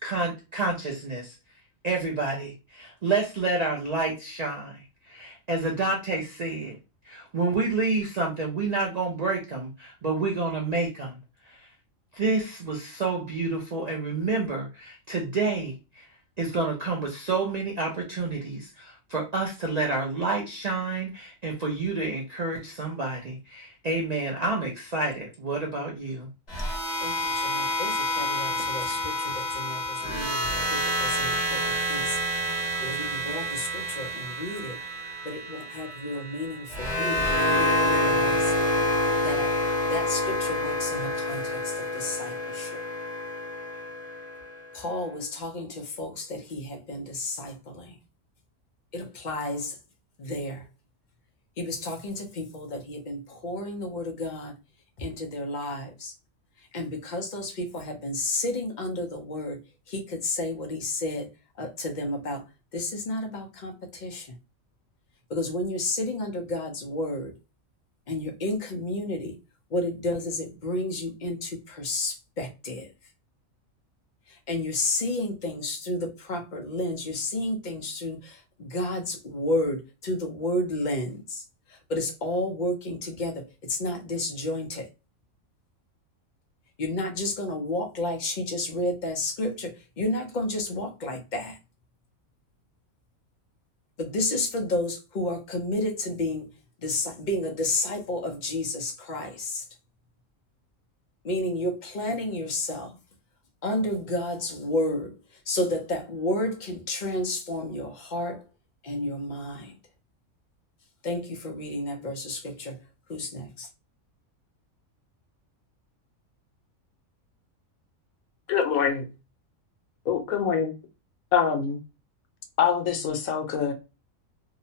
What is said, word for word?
con- consciousness, everybody. Let's let our light shine. As Adante said, when we leave something, we're not going to break them, but we're going to make them. This was so beautiful. And remember, today is going to come with so many opportunities for us to let our light shine and for you to encourage somebody. Amen. I'm excited. What about you? Scripture and read it, but it won't have real meaning for you. That, that scripture works in the context of discipleship. Paul was talking to folks that he had been discipling. It applies there. He was talking to people that he had been pouring the word of God into their lives. And because those people had been sitting under the word, he could say what he said uh, to them about, this is not about competition. Because when you're sitting under God's word and you're in community, what it does is it brings you into perspective. And you're seeing things through the proper lens. You're seeing things through God's word, through the word lens. But it's all working together. It's not disjointed. You're not just going to walk like she just read that scripture. You're not going to just walk like that. But this is for those who are committed to being, being a disciple of Jesus Christ. Meaning you're planting yourself under God's word so that that word can transform your heart and your mind. Thank you for reading that verse of scripture. Who's next? Good morning. Oh, good morning. Um, all of this was so good.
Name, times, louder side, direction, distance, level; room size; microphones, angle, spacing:
voice 1, 0.0-1.4 1.8-6.8 7.0-11.2 11.5-11.7 12.1-16.1 16.4-26.3, right 3 dB, 65° right, 0.4 m, -29 dB
sound 1, 26.5-44.7, left 1 dB, 30° left, 1.3 m, -28 dB
voice 2, 27.0-32.2 32.8-34.8 35.2-38.5 39.2-39.5 39.8-42.8 44.7-48.0 48.9-49.8 50.2-50.7 51.6-54.6 55.0-56.1 56.7-59.6 59.9-61.3 61.6-62.4 62.7-64.4 65.3-67.3 68.1-69.3 69.7-72.9 74.3-81.4 81.7-84.9 86.8-91.6 94.0-96.5 96.8-99.6 101.2-103.0 103.6-105.2 105.5-108.4 108.8-109.7 111.0-112.8 113.1-113.7, left 1 dB, 50° left, 0.6 m, -31 dB
voice 3, 118.5-119.1 120.1-120.7 121.3-121.8 122.6-123.7, left 7 dB, 90° left, 1.1 m, -24 dB
2.8 x 2.1 x 2.6 m
omnidirectional pair, 1.4 m